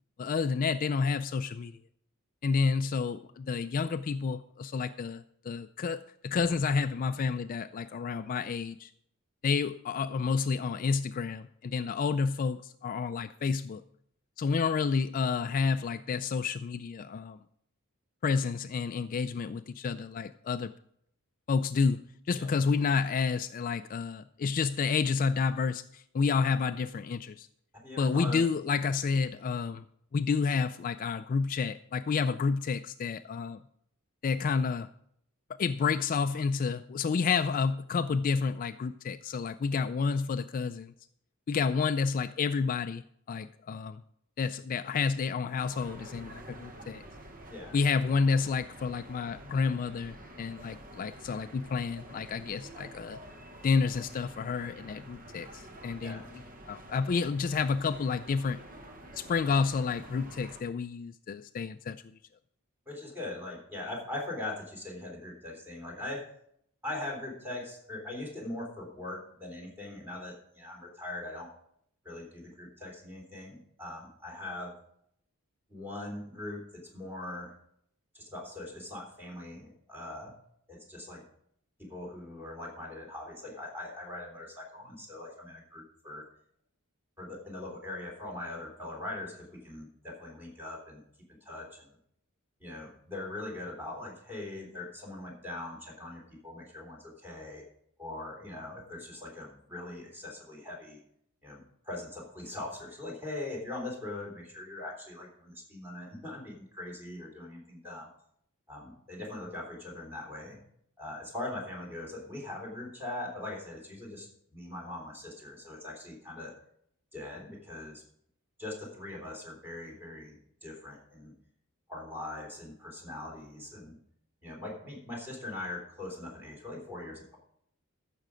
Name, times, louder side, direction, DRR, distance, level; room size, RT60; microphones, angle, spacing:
voice 1, 0.2-1.7 2.4-8.9 9.4-13.8 14.4-17.4 18.2-20.7 21.5-22.0 22.3-27.5 28.0-29.8 30.1-33.6 34.2-34.9 35.6-40.9 41.5-44.0 44.4-47.0 47.7-53.2 53.6-56.2 56.7-58.6 59.1-62.2, left 5 dB, 40° left, 11 dB, 0.3 m, -30 dB
voice 2, 27.7-28.4 47.5-47.8 56.0-56.3 62.9-66.2 66.8-71.5 72.0-74.7 75.7-77.5 78.1-80.3 80.7-81.2 81.8-86.2 87.2-91.0 91.4-91.9 92.6-97.6 98.0-101.0 101.4-101.6 101.9-108.1 108.7-110.6 111.0-116.5 117.1-118.0 118.6-121.3 121.9-124.0 124.4-127.4, left 2 dB, 10° right, -1 dB, 3.5 m, -41 dB
sound 1, 45.5-60.6, right 1 dB, 40° right, 1.2 m, -49 dB
14.0 x 6.6 x 5.0 m, 0.69 s
head